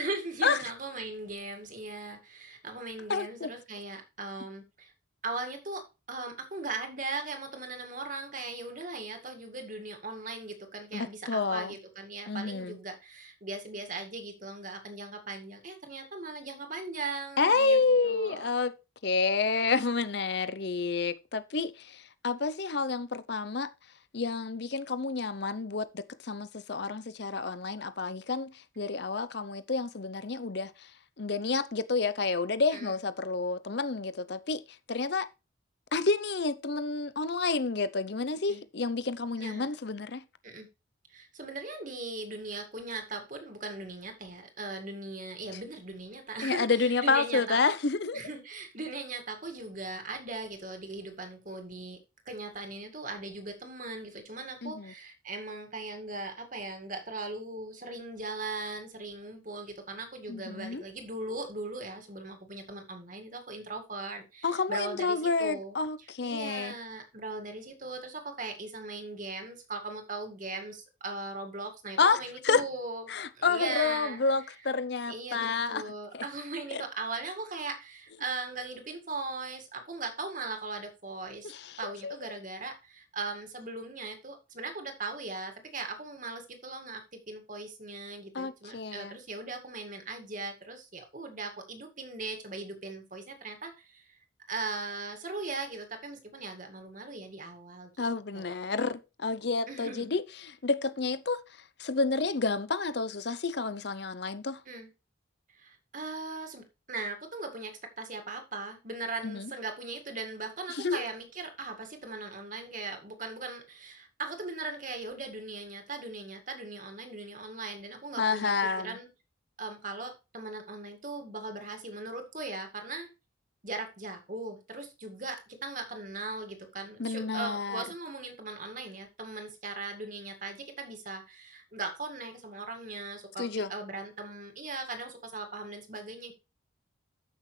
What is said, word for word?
Aku main games, iya. Aku main games terus kayak, mmm, awalnya tuh, mmm, aku nggak ada kayak mau temenan sama orang, kayak ya udahlah ya toh juga dunia online gitu kan, kayak bisa apa Betul, gitu kan ya, paling mhm. juga biasa-biasa aja gitu loh, nggak akan jangka panjang. Eh ternyata malah jangka panjang, gitu. Ey, oke, menarik. Tapi, apa sih hal yang pertama yang bikin kamu nyaman buat deket sama seseorang secara online? Apalagi kan dari awal kamu itu yang sebenarnya udah nggak niat gitu ya, kayak, "Udah deh nggak Mhm. usah perlu temen," gitu. Tapi ternyata ada nih temen online gitu. Gimana Mhm. sih yang bikin kamu Nah, nyaman sebenarnya? mhm. Sebenarnya di duniaku nyata pun bukan dunia nyata ya, eee, dunia iya bener dunia nyata. Ya, ada dunia Dunia palsu kah? nyataku dunia nyataku juga ada gitu loh di kehidupanku, di kenyataan ini tuh ada juga teman gitu, cuman aku Mhm. emang kayak nggak, apa ya, nggak terlalu sering jalan, sering ngumpul gitu, karena aku juga balik Mhm. lagi dulu dulu ya sebelum aku punya teman online itu aku introvert. Oh, kamu Berawal dari introvert? situ. Iya, Oke. berawal dari situ, terus aku kayak iseng main games, kalau kamu tahu games, eee, Roblox, nah itu aku Oh, main itu. oh Iya. Roblox Iya ternyata, betul, oke. aku main itu, awalnya aku kayak, eee, nggak ngidupin voice, aku nggak tahu malah kalau ada voice, taunya tuh gara-gara, mmm, sebelumnya itu sebenarnya aku udah tahu ya, tapi kayak aku males gitu loh ngeaktifin voice-nya gitu, cuma eee, Oke. terus ya udah aku main-main aja, terus ya udah aku hidupin deh, coba hidupin voice-nya ternyata, eee, seru ya gitu, tapi meskipun ya agak malu-malu ya di awal Oh gitu. bener, oh gitu. Jadi deketnya itu sebenarnya gampang atau susah sih kalau misalnya online tuh? Mmm. Eee, seb nah aku tuh nggak punya ekspektasi apa-apa, beneran Mhm. se-nggak punya itu dan bahkan aku kayak mikir, "Ah, apa sih temenan online?" Kayak bukan bukan aku tuh beneran kayak ya udah dunia nyata dunia nyata, dunia online dunia online, dan aku nggak punya pikiran, Paham. mmm, kalau temenan online tuh bakal berhasil menurutku ya, karena jarak jauh, terus juga kita nggak kenal gitu kan, syu eee, nggak usah Bener. ngomongin teman online ya, temen secara dunia nyata aja kita bisa nggak connect sama orangnya, suka, Setuju. eee, berantem iya, kadang suka salah paham dan sebagainya.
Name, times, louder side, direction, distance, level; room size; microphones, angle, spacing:
voice 1, 0.0-4.9 5.2-18.5 32.7-32.9 38.5-38.6 39.4-39.7 40.4-40.7 41.1-47.8 48.1-52.0 52.3-65.8 66.2-74.2 75.1-81.5 81.8-94.2 94.5-98.1 98.3-98.5 99.7-100.1 104.7-104.9 105.5-118.5 118.8-119.1 119.6-123.1 123.6-136.3, right 3 dB, 40° right, 2.0 m, -39 dB
voice 2, 3.1-3.5 10.9-11.7 12.3-12.8 17.4-18.7 19.0-23.7 24.1-30.9 31.2-34.6 34.9-35.3 35.9-40.2 46.4-48.2 54.6-54.9 60.3-60.8 64.4-66.7 72.0-72.6 73.1-75.8 76.1-76.2 76.7-76.8 81.4-82.2 88.3-89.2 98.0-101.4 101.8-104.6 109.2-109.5 110.7-111.0 118.2-119.0 127.0-127.8 133.4-133.7, left 4 dB, 55° left, 0.6 m, -29 dB
13.5 x 6.0 x 3.2 m
head